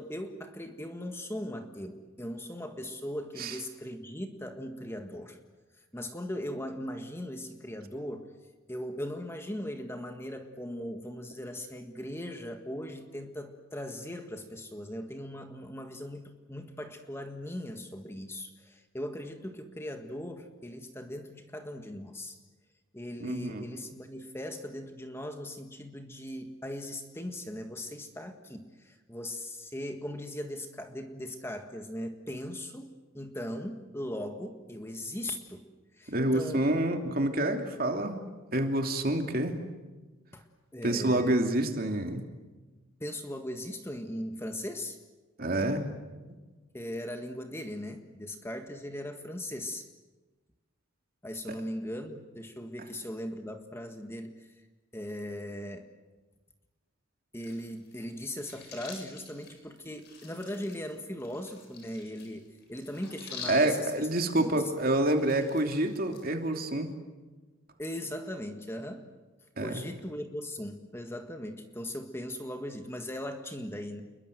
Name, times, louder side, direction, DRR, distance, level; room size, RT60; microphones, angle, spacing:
voice 1, 0.0-5.4 5.9-8.3 8.7-22.4 22.9-35.7 36.0-36.7 40.3-40.5 40.7-41.4 43.0-45.0 46.7-49.9 51.2-54.4 54.9-55.9 57.3-64.1 64.3-64.6 67.8-69.0 69.6-74.0, left 1 dB, 10° left, 5 dB, 1.7 m, -39 dB
voice 2, 23.2-23.7 36.1-38.2 38.5-39.6 40.8-42.2 45.4-45.8 63.5-66.9 69.6-69.7, right 1 dB, 45° right, 4 dB, 2.9 m, -27 dB
sound 1, 57.4-66.2, left 5 dB, 50° left, 7.9 m, -48 dB
29.0 x 22.0 x 8.0 m, 1.2 s
head